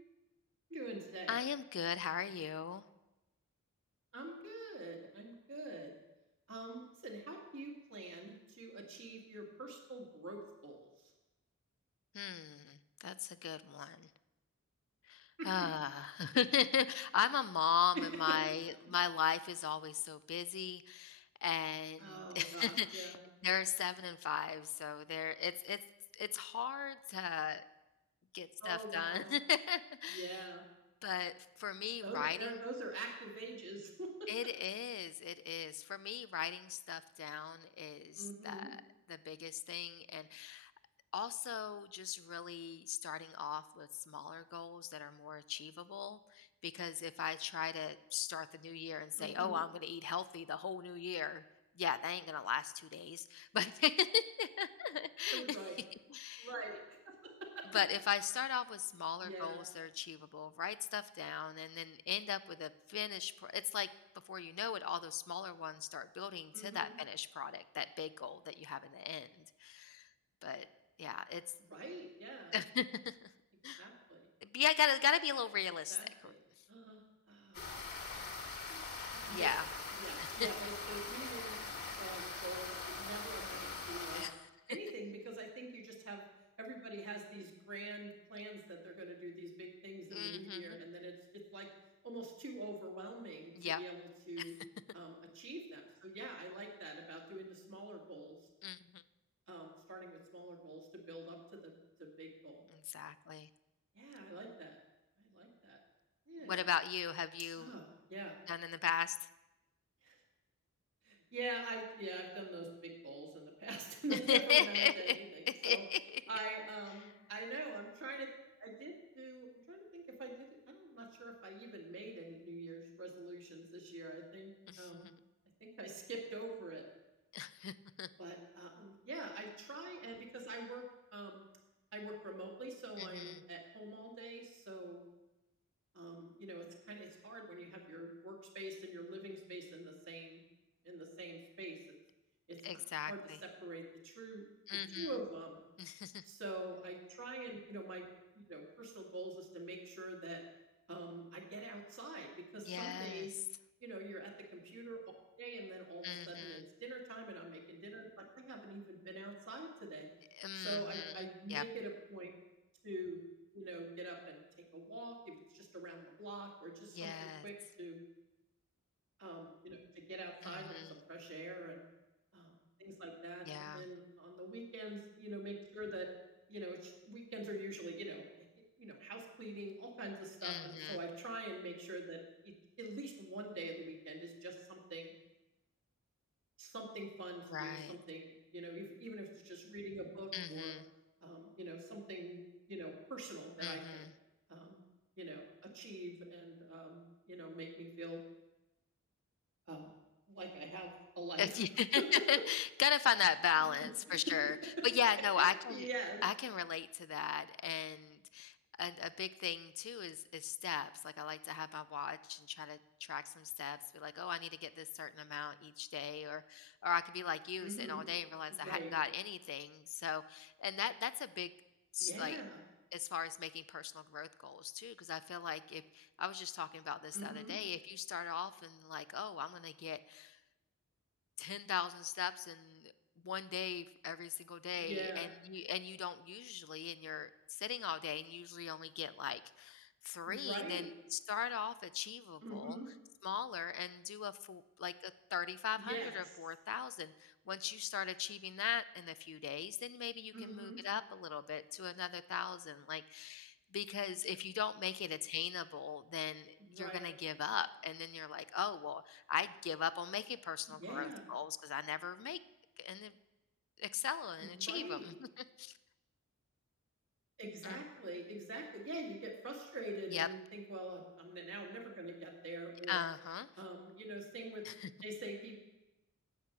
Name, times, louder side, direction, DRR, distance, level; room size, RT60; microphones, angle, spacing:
voice 1, 0.7-1.4 4.1-5.9 6.5-10.9 15.4-15.5 17.9-18.6 22.0-23.2 28.6-29.3 30.1-30.6 32.0-34.5 38.1-38.7 49.2-49.6 55.3-55.7 56.4-57.8 59.2-59.7 66.5-66.9 71.7-72.5 73.8-74.3 75.9-76.4 76.7-77.8 79.1-79.6 80.0-81.6 82.0-84.3 84.7-86.2 86.6-91.7 92.0-94.5 94.9-98.4 99.5-101.7 102.0-102.7 103.9-104.8 105.2-105.8 106.3-106.7 107.6-108.4 110.0-110.2 111.0-115.8 116.3-118.3 118.6-125.1 125.6-126.8 128.2-130.8 131.1-131.4 131.9-135.0 135.9-140.4 140.8-141.8 142.5-142.8 143.1-144.4 144.7-145.6 146.2-148.1 148.3-150.4 150.9-153.4 153.8-155.0 155.4-160.1 160.5-162.3 162.8-163.2 163.5-168.0 169.2-171.9 172.3-176.1 176.5-178.4 178.8-185.1 186.6-190.7 191.2-192.4 192.7-194.1 194.5-194.8 195.2-198.2 199.7-199.9 200.3-201.5 202.0-202.2 203.6-204.9 205.4-206.2 217.6-218.0 218.5-218.9 222.0-222.6 227.1-227.5 234.7-235.3 240.3-240.9 242.4-242.9 245.8-246.2 250.3-250.8 256.6-257.1 260.8-261.3 264.4-265.1 267.4-273.1 273.6-274.6 275.0-275.6, right 2 dB, 60° right, 0 dB, 2.2 m, -46 dB
voice 2, 1.3-2.8 12.1-14.1 15.1-23.2 23.4-25.8 26.1-27.6 28.3-30.4 31.0-32.5 34.3-38.8 39.1-40.7 41.1-51.4 51.8-55.6 56.1-56.5 57.7-63.9 64.3-70.1 70.4-70.7 71.0-71.4 72.5-73.3 73.6-73.9 74.4-76.3 79.2-79.6 80.2-80.3 84.1-84.4 90.1-90.8 93.6-93.8 94.4-94.5 98.6-99.0 102.7-103.5 106.4-107.8 108.5-109.3 114.1-115.2 115.5-116.2 124.7-125.1 127.3-128.1 133.0-133.4 142.6-143.4 144.7-145.1 145.8-146.2 152.7-153.3 156.0-156.6 160.4-161.6 166.9-167.4 170.4-170.9 173.4-173.9 180.4-181.0 187.5-188.0 190.3-190.8 193.6-194.1 201.4-205.9 206.2-221.5 221.9-222.4 222.9-230.4 231.4-232.9 233.2-242.8 243.2-262.4 262.8-263.2 263.8-265.7 267.6-267.8 270.1-270.3 272.9-273.5 274.6-274.9, left 9 dB, 65° left, 17 dB, 0.4 m, -38 dB
sound 1, 77.5-84.2, left 4 dB, 50° left, 1.7 m, -43 dB
10.0 x 8.3 x 6.0 m, 0.98 s
head